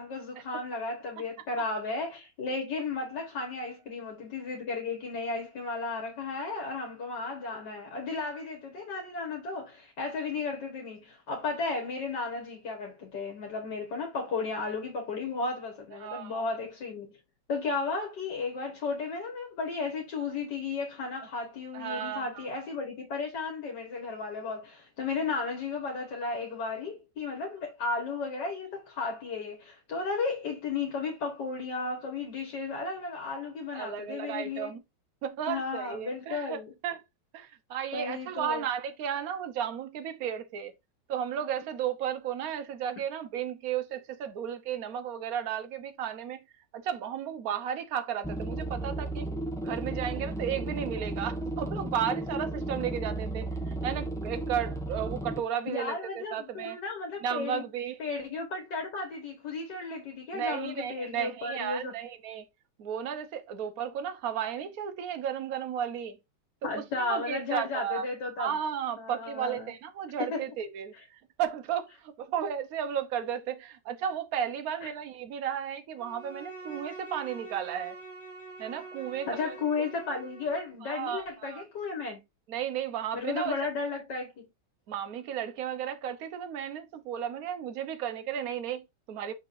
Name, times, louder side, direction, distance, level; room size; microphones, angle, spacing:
voice 1, 0.0-17.2 17.5-34.8 35.5-36.7 37.9-38.6 55.7-57.7 58.0-61.9 66.6-68.5 69.0-69.7 70.2-70.5 74.8-74.9 79.3-82.2 83.1-84.5, left 4 dB, 70° left, 2.0 m, -34 dB
voice 2, 16.0-16.4 21.7-22.5 33.7-34.8 35.2-37.0 37.3-40.7 41.1-46.4 46.7-49.3 49.6-56.8 57.2-58.0 60.3-62.5 62.8-66.2 66.8-68.0 68.4-78.0 78.6-79.9 80.8-81.6 82.5-83.6 84.9-89.3, right 9 dB, 60° right, 1.3 m, -34 dB
sound 1, 48.2-55.4, right 2 dB, 5° left, 0.4 m, -34 dB
Bowed string instrument, 76.0-80.8, right 3 dB, 30° right, 3.1 m, -45 dB
6.1 x 5.9 x 2.6 m
omnidirectional pair, 1.9 m